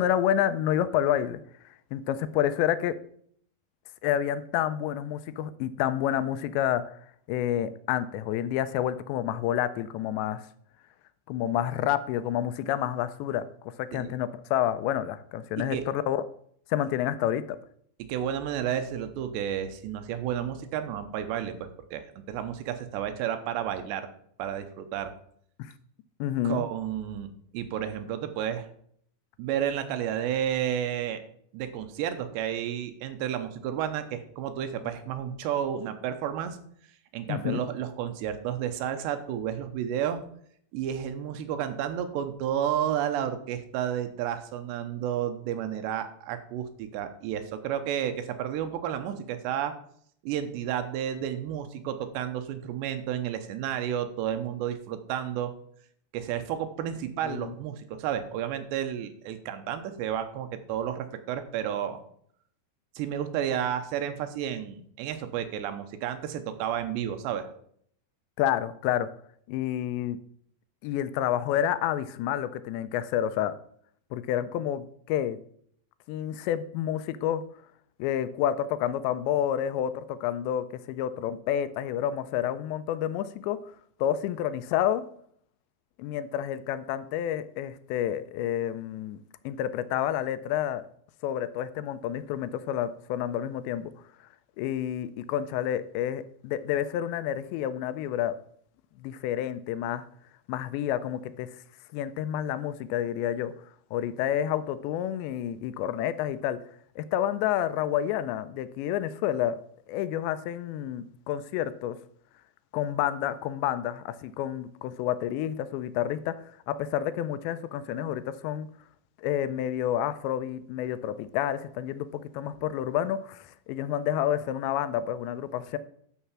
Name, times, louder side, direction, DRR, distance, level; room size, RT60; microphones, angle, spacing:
voice 1, 0.0-1.4 1.9-2.9 4.0-6.8 7.3-10.5 11.3-16.2 16.7-17.6 25.6-25.7 26.2-26.6 37.3-37.6 57.2-57.5 68.4-69.1 69.5-70.2 70.8-73.6 74.1-75.4 76.1-77.4 78.0-83.6 84.0-85.0 86.0-89.2 89.5-90.9 91.2-93.9 94.6-98.4 99.0-100.0 100.5-101.5 101.9-103.5 103.9-106.6 107.0-109.6 109.9-112.0 112.7-116.4 116.7-118.7 119.2-125.8, left 11 dB, 80° left, 13 dB, 2.8 m, -29 dB
voice 2, 18.1-24.1 24.4-25.1 26.4-28.7 29.4-31.2 31.5-36.6 37.1-40.2 40.7-49.7 50.2-55.5 56.1-62.0 63.0-67.5, right 10 dB, 80° right, 9 dB, 3.0 m, -31 dB
11.5 x 5.7 x 7.3 m, 0.64 s
omnidirectional pair, 5.2 m